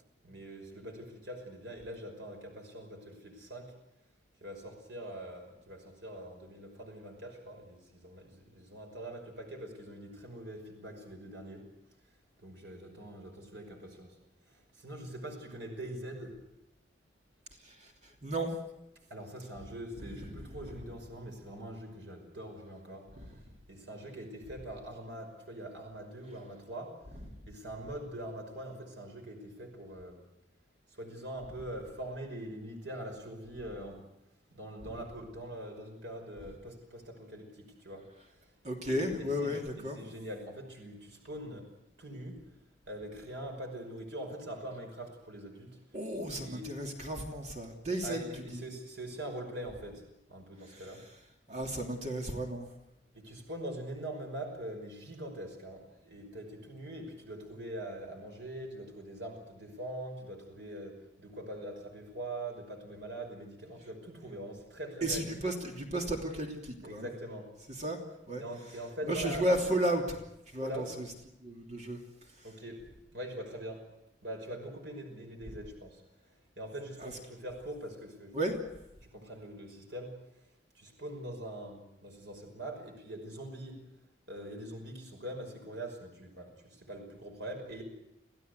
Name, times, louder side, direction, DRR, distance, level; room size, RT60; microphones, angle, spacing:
voice 1, 0.2-3.7 4.4-11.7 12.4-14.2 14.5-16.4 19.1-23.1 23.7-27.0 27.5-30.3 30.9-34.1 34.5-38.1 38.4-38.5 38.9-41.7 42.0-42.4 42.9-45.7 46.4-46.7 48.0-50.0 50.3-51.0 53.1-65.3 66.8-67.5 68.4-69.5 70.5-70.9 72.4-73.8 74.2-76.0 76.6-78.3 79.0-80.2 80.7-83.8 84.3-87.8, right 1 dB, 75° right, 3 dB, 5.6 m, -43 dB
voice 2, 17.6-18.6 20.6-20.7 23.2-23.3 38.6-40.0 45.9-48.2 48.5-48.6 50.7-50.9 51.5-52.7 65.0-67.1 67.7-68.0 68.3-68.4 69.1-70.2 70.5-71.1 71.4-72.0 72.4-72.5 77.0-77.1 78.3-78.5, right 1 dB, 40° right, 2 dB, 3.1 m, -34 dB
27.5 x 16.0 x 8.2 m, 0.86 s
head